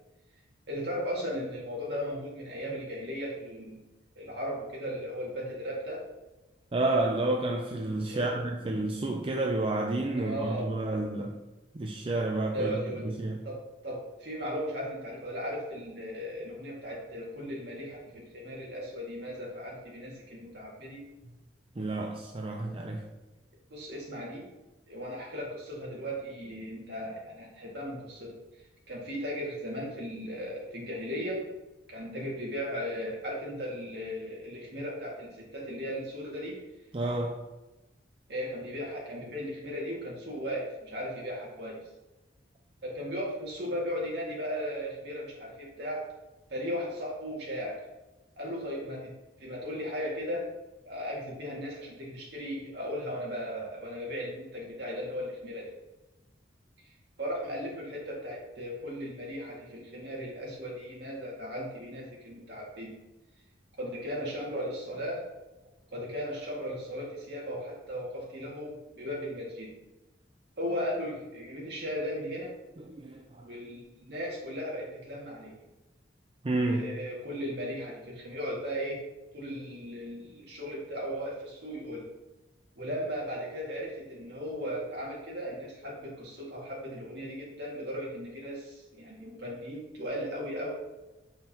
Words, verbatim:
اللي تعرف اصلا ان الموضوع ده موجود من ايام الجاهليه في العرب وكده، اللي هو البادل راب ده. اه، اللي هو كان في الشعر في السوق كده بيبقوا قاعدين اه ويقعدوا بقى ال- بالشعر بقى كده ايوه ايوه. بالشعر. طب طب في معلومه مش عارف انت عارفها ولا لا، عارف ال- الاغنيه بتاعت كل المليحه في الخمار الاسود ماذا فعلت بناسك المتعبد؟ لا الصراحة مش عارف. بص اسمع دي، وانا هحكي لك قصتها دلوقتي، انت يعني هتحبها من قصتها. كان في تاجر زمان في ال- في الجاهليه، كان تاجر بيبيع آه، عارف انت ال- الخميره بتاعت الستات اللي هي السوداء دي. اه. آه، كان بيبيعها، كان بيبيع الخميره دي، وكان سوق واقف مش عارف يبيعها كويس. فكان بيقف في السوق بقى بيقعد ينادي بقى خميره مش عارف ايه بتاع. فليه واحد صاحبه شاعر، قال له طيب ما تت... ما تقول لي حاجه كده اجذب بيها الناس عشان تيجي تشتري اقولها وانا ب... وانا ببيع المنتج بتاعي ده اللي هو الخميره دي. فراح مألف له الحته بتاعت كل المليحه في الخمار الاسود ماذا فعلت بناسك المتعبد؟ قد كان شمر للصلاه، قد كان الشمر للصلاه ثيابه حتى وقفت له بباب المسجد. هو قال له بيت الشعر ده من هنا، والناس كلها بقت تتلم عليه. امم. آه، كل المليحه في الخمار، يقعد بقى ايه طول ال- الشغل بتاعه وهو واقف في السوق يقول. ولما بعد كده عرفت ان هو عامل كده، الناس حبت قصتها وحبت الاغنيه دي جدا، لدرجه ان في ناس يعني مغنيين تقال قوي قوي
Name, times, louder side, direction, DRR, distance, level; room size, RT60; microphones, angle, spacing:
voice 1, 0.7-3.8 4.2-6.0 8.1-8.4 10.1-10.7 12.5-13.1 13.4-13.6 13.8-21.0 23.7-24.4 24.9-28.3 28.9-31.4 31.9-36.6 38.3-41.8 42.8-46.0 46.5-47.8 48.4-49.1 49.4-50.5 50.9-55.7 57.2-63.0 63.8-65.2 65.9-69.7 70.6-72.5 73.4-75.5 76.7-79.0 79.3-82.0 82.8-90.7, equal, 60° right, -4 dB, 2.0 m, -36 dB
voice 2, 6.7-11.3 11.7-12.8 13.2-13.4 21.8-23.0 36.9-37.4 72.9-73.5 76.4-76.9, right 2 dB, 30° right, 1 dB, 0.5 m, -30 dB
7.1 x 5.7 x 2.9 m, 1.1 s
head